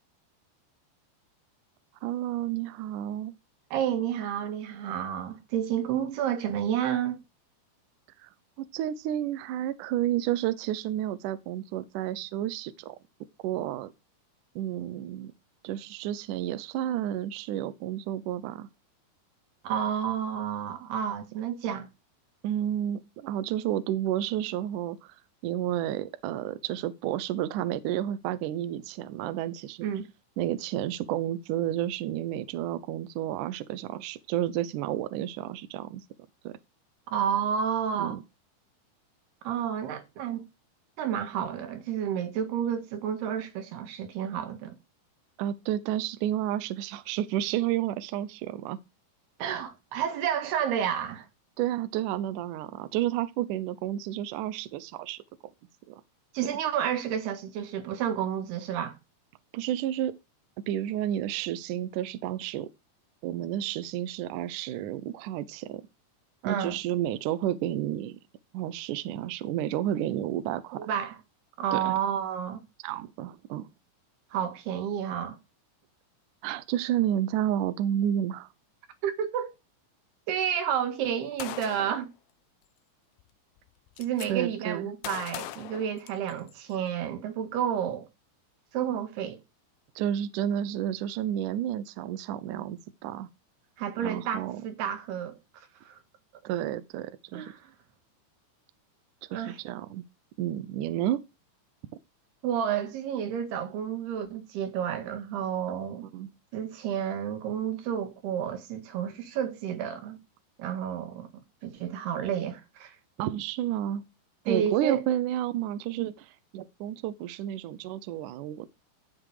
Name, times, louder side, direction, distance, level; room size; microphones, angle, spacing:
voice 1, 2.0-3.3 8.2-8.3 8.6-13.0 13.4-13.9 14.6-15.3 15.6-18.7 22.4-25.1 25.4-29.9 30.4-36.0 36.4-36.5 38.0-38.2 45.4-48.8 51.6-55.2 55.9-56.0 56.4-56.5 59.5-60.2 60.7-62.7 63.2-65.8 66.4-68.2 68.5-70.8 71.7-71.9 72.8-73.7 76.4-78.5 84.3-84.9 90.0-93.3 94.0-94.6 96.4-97.5 99.3-100.0 100.4-101.2 106.1-106.3 113.2-114.0 114.5-118.7, right 12 dB, 90° right, 1.8 m, -31 dB
voice 2, 3.7-7.2 19.6-21.9 29.8-30.1 37.1-38.2 39.4-40.5 41.0-44.8 49.4-51.3 56.3-59.0 66.4-66.8 70.8-71.2 71.6-72.7 74.3-75.4 79.0-79.5 80.3-82.1 84.0-88.1 88.7-89.4 93.8-95.4 95.8-96.0 97.3-97.7 99.3-99.6 102.4-106.1 106.5-110.2 110.6-113.0 114.5-115.0, right 9 dB, 75° right, 3.7 m, -30 dB
Gunshot gunfire, 81.4-82.0 83.2-83.3 83.6-84.3 85.0-86.5, left 14 dB, 80° left, 2.8 m, -39 dB
14.0 x 6.1 x 4.9 m
omnidirectional pair, 4.8 m